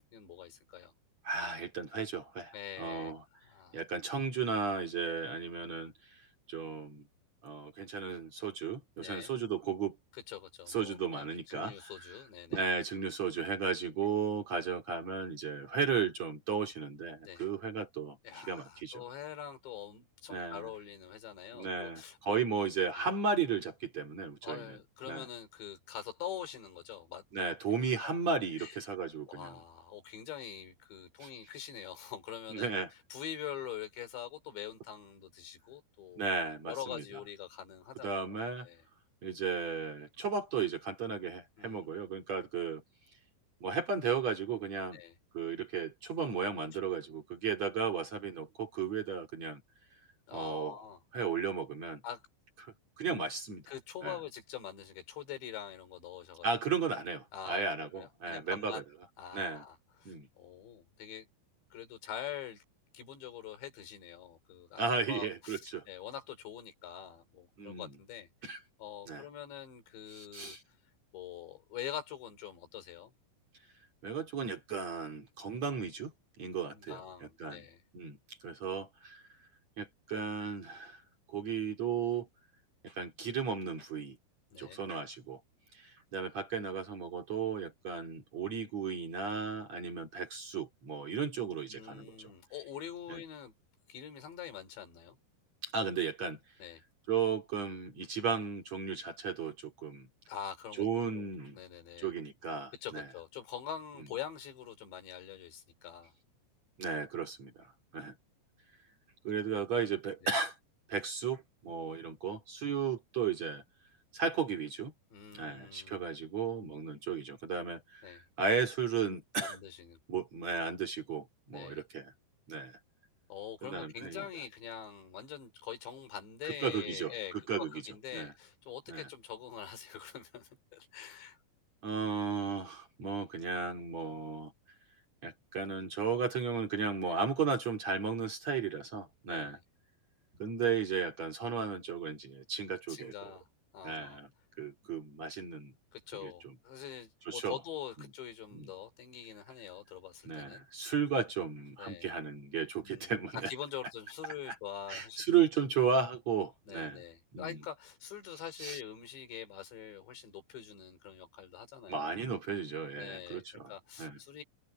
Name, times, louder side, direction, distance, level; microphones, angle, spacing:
voice 1, 0.1-0.9 2.5-3.1 3.5-3.8 5.0-5.2 9.0-9.3 10.1-12.6 17.3-17.5 18.2-22.4 23.0-23.1 24.4-27.5 28.0-28.2 28.6-28.8 29.3-32.7 33.1-36.3 36.7-38.3 38.6-38.8 41.6-41.9 44.9-45.2 50.3-51.0 52.0-52.2 53.7-56.5 57.3-57.6 58.0-58.8 59.2-61.3 61.7-62.6 62.9-68.3 68.8-70.6 71.1-73.1 76.7-77.8 84.5-84.8 91.7-93.5 93.9-95.2 96.6-96.8 100.3-100.9 101.1-102.1 102.8-106.1 110.2-110.4 115.1-116.1 118.0-118.2 119.4-120.0 121.5-121.8 123.3-131.4 137.0-137.1 139.3-139.6 142.9-143.4 143.7-144.2 145.9-150.7 151.8-152.1 152.8-155.2 156.7-162.1 163.0-164.4, left 9 dB, 75° left, 5.7 m, -45 dB
voice 2, 1.2-3.2 3.7-5.9 6.5-7.0 7.4-10.0 10.7-11.9 12.5-19.0 20.3-20.7 21.6-24.6 25.1-25.3 27.3-29.5 31.2-31.3 32.5-32.9 36.2-37.0 38.0-38.7 39.2-42.8 43.6-45.0 45.3-49.6 50.3-50.8 51.1-52.0 52.6-53.6 54.0-54.2 56.4-58.8 59.3-59.6 60.0-60.3 64.8-65.8 67.6-67.9 68.4-68.6 69.1-69.2 70.1-70.6 74.0-76.1 76.4-77.0 77.4-77.6 77.9-79.2 79.8-81.0 81.3-82.3 82.8-84.2 84.6-85.4 85.7-92.3 93.1-93.2 95.6-96.4 97.1-100.1 100.8-101.6 102.0-103.1 106.8-108.1 109.2-110.5 110.9-113.6 114.1-114.9 115.3-119.6 120.1-122.1 122.5-122.8 123.6-124.2 126.4-127.7 128.1-128.3 128.9-129.1 131.8-134.5 135.2-139.6 140.4-143.1 143.8-144.3 144.6-145.7 146.2-146.3 147.3-147.6 148.5-148.7 150.2-153.5 154.5-154.6 154.9-157.0 157.3-157.6 158.6-158.8 161.9-163.7 164.0-164.2, right 6 dB, 40° right, 3.3 m, -35 dB
omnidirectional pair, 5.2 m